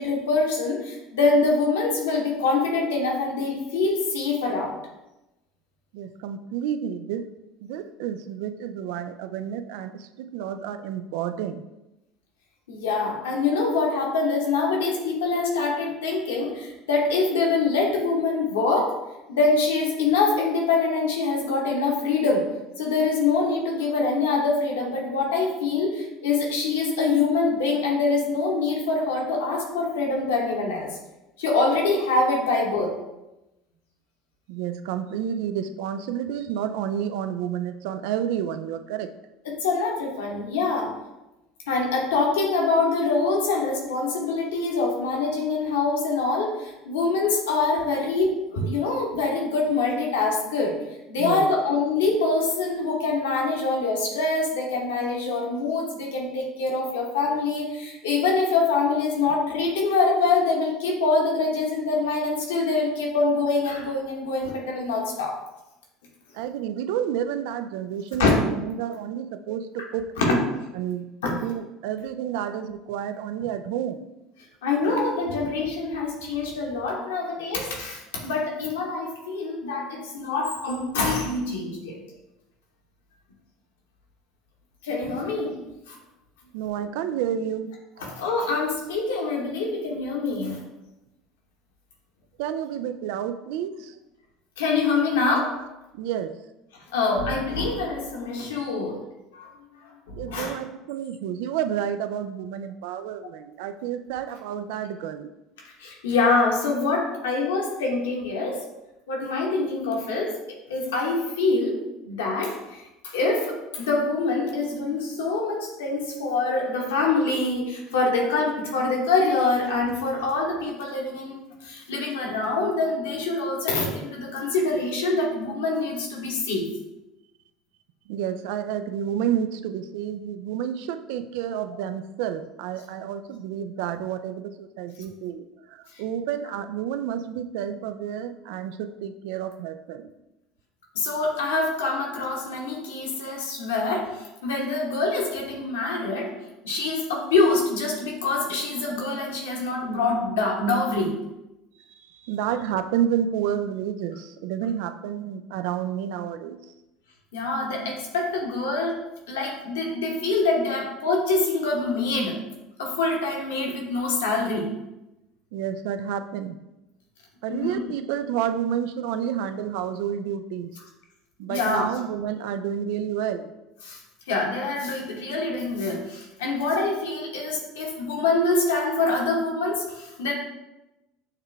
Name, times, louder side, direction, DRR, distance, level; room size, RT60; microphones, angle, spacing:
voice 1, 0.0-4.7 12.7-19.0 19.3-22.5 22.8-31.0 31.4-32.9 39.4-40.9 41.7-50.8 51.1-65.3 68.2-68.3 70.2-70.4 71.2-71.3 74.6-82.0 84.8-85.6 85.9-86.0 88.0-90.6 94.6-95.6 96.7-99.0 99.3-99.5 100.3-100.6 105.8-108.6 109.1-110.4 110.7-126.7 140.9-146.3 146.6-151.2 157.3-159.0 159.3-162.4 162.8-164.7 167.5-167.8 171.5-171.9 173.8-174.0 174.3-180.3, left 3 dB, 90° left, 0 dB, 1.0 m, -25 dB
voice 2, 5.9-7.3 7.6-11.6 34.5-39.1 51.2-51.5 66.3-70.5 70.7-74.0 86.5-87.7 92.4-94.0 95.9-96.4 100.1-105.3 128.1-140.1 152.1-156.6 165.5-166.6 167.4-170.7 171.4-173.5, right 9 dB, 75° right, 9 dB, 0.3 m, -30 dB
6.4 x 2.3 x 3.3 m, 0.96 s
hypercardioid pair, 80°, 0 cm